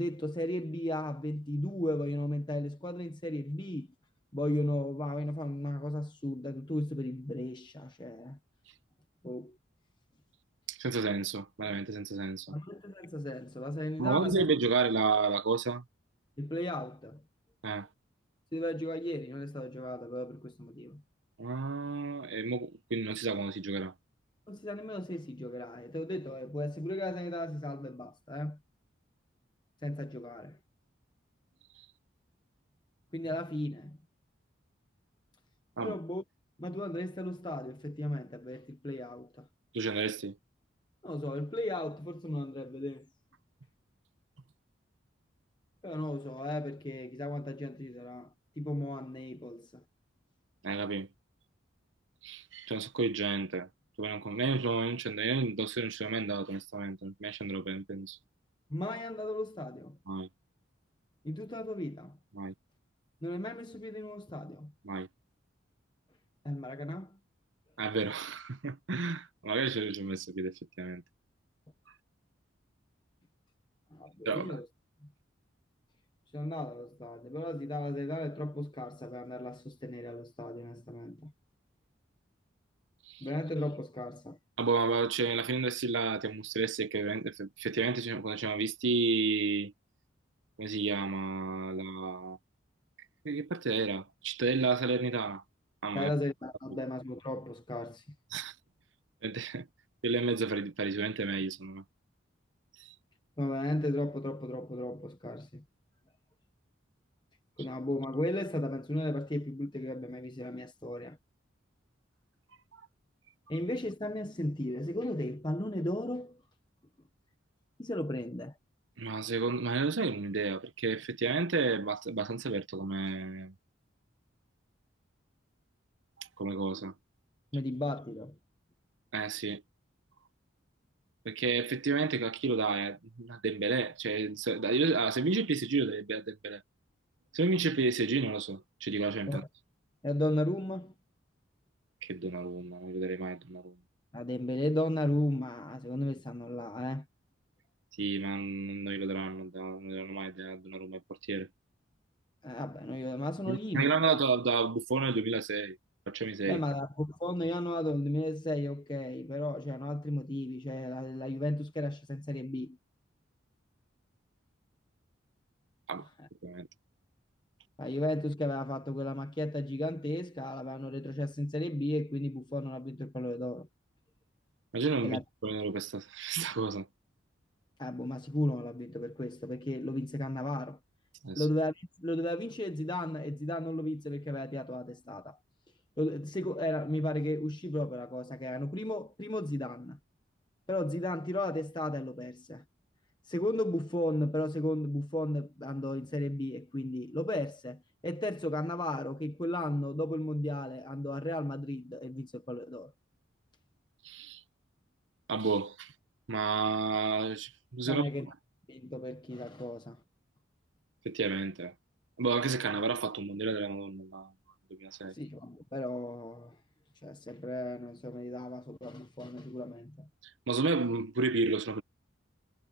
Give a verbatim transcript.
detto Serie B a ventidue, vogliono aumentare le squadre in Serie B, vogliono, vogliono fare una cosa assurda, tutto questo per il Brescia, cioè... Oh. Senza senso, veramente senza senso. Veramente senza senso. La Serenità... Ma quando si deve giocare la, la cosa? Il play-out. Eh. Si deve giocare ieri, non è stata giocata però per questo motivo. Ah, e mo, quindi non si sa quando si giocherà. Non si sa nemmeno se si giocherà. E te l'ho detto, eh, può essere pure che la Sanità si salva e basta, eh. Senza giocare. Quindi alla fine. Ah. Però, boh, ma tu andresti allo stadio effettivamente a vederti il play-out? Tu ci andresti? Non lo so, il play-out forse non andrei a vedere. Però non lo so, eh, perché chissà quanta gente ci sarà. Tipo mo a Naples. Eh, capì? C'è un sacco di gente. Tu non con me, non ci andrei, io non ci sono mai andato, onestamente. Me ci andrò, penso. Mai andato allo stadio? Mai. In tutta la tua vita? Mai. Non hai mai messo piede in uno stadio? Mai. E il Maracanã? Ah, è vero. Magari ci ho messo piede effettivamente. Ah, però... Ci sono andato allo stadio, però l'Italia, la Serie A è troppo scarsa per andarla a sostenere allo stadio, onestamente. Veramente troppo scarsa. Ah, boh, ma cioè, alla fine andassi là ti mostreresti che effettivamente quando ci siamo visti, come si chiama? La... Che parte era? Cittadella Salernitana. Ah, ma... La Salernitana, vabbè, ma sono troppo scarsi. Quello e mezzo fare, fare sicuramente meglio, secondo me. Sono veramente troppo, troppo, troppo, troppo scarsi. No, boh, ma quella è stata penso una delle partite più brutte che abbia mai visto nella mia storia. E invece stammi a sentire, secondo te il pallone d'oro chi se lo prende? Ma secondo ma non lo so, è un'idea, perché effettivamente è abbast- abbastanza aperto come come cosa. Come dibattito. Eh sì. Perché effettivamente a chi lo dai? A Dembélé. Cioè, se, da- io- ah, se vince il P S G lo darebbe a Dembélé. Se non vince il P S G non lo so, ci dico la Champions. E a Donnarumma? Che Donnarumma, non vedrei mai Donnarumma. A Dembélé e Donnarumma, secondo me stanno là, eh. Sì, ma non glielo daranno, non daranno mai a Donnarumma il portiere. Eh, vabbè, non glielo, ma sono lì. Mi hanno dato da Buffon nel duemilasei, facciami sei. Eh, ma da Buffon io hanno dato nel duemilasei, ok, però c'erano altri motivi, cioè la, la Juventus che era scesa in Serie B. Ah, ovviamente. La Juventus che aveva fatto quella macchietta gigantesca, l'avevano retrocesso in Serie B e quindi Buffon non ha vinto il pallone d'oro. Ma io non ho vinto il pallone d'oro per questa cosa. Eh, boh, ma sicuro non l'ha vinto per questo, perché lo vinse Cannavaro. Eh, lo, sì. doveva, lo doveva vincere Zidane e Zidane non lo vinse perché aveva tirato la testata. Lo, seco, era, mi pare che uscì proprio la cosa, che erano primo, primo Zidane, però Zidane tirò la testata e lo perse. Secondo Buffon, però secondo Buffon andò in Serie B e quindi lo perse. E terzo Cannavaro, che quell'anno dopo il mondiale andò al Real Madrid e vinse il pallone d'oro. Ah boh, ma non è che ha vinto per chi la cosa. Effettivamente. Boh, anche se Cannavaro ha fatto un mondiale della Madonna nel duemilasei. Sì, però cioè, sempre non si meritava sopra Buffon sicuramente. Ma secondo me pure Pirlo sono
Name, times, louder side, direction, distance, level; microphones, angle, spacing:
voice 1, 0.0-3.9 4.3-8.4 9.2-9.6 12.5-14.5 14.7-14.8 16.4-17.2 18.5-21.0 24.5-28.6 29.8-30.6 33.1-34.0 35.8-36.2 36.6-39.5 41.0-43.1 45.8-49.8 58.7-60.0 61.2-62.2 63.2-64.7 66.4-67.2 73.9-74.7 75.0-75.1 76.3-81.3 83.2-84.4 95.9-98.1 103.4-105.6 107.6-111.2 113.5-116.4 117.8-118.6 127.5-128.4 139.3-139.5 140.0-140.9 144.1-147.0 152.4-154.2 156.5-162.8 166.0-166.3 167.8-173.7 175.0-175.2 177.8-180.8 181.3-185.4 186.0-190.0 190.7-192.6 193.2-202.9 207.8-208.3 208.7-210.0 215.1-216.6 217.0-220.1, left 1 dB, 25° left, 1.1 m, -35 dB
voice 2, 10.7-12.6 14.0-15.8 17.6-17.9 21.4-23.9 35.8-36.0 39.7-40.4 50.6-51.1 52.2-53.7 54.0-58.2 60.1-60.3 62.3-62.5 64.8-65.1 67.8-71.0 74.3-74.6 83.1-83.3 84.6-89.7 90.6-92.4 93.2-95.4 95.8-96.1 98.3-98.5 99.2-99.7 100.0-101.8 102.8-102.9 119.0-123.5 126.4-126.9 129.1-129.6 131.2-136.6 137.3-139.4 142.0-143.7 148.0-151.0 151.3-151.5 153.5-155.8 156.1-156.6 165.9-166.0 166.4-166.7 174.7-176.9 181.2-181.5 204.0-204.4 205.3-205.9 206.3-208.1 211.0-211.7 212.2-214.3 214.7-215.1 220.5-221.8, right 4 dB, 75° right, 0.9 m, -31 dB
head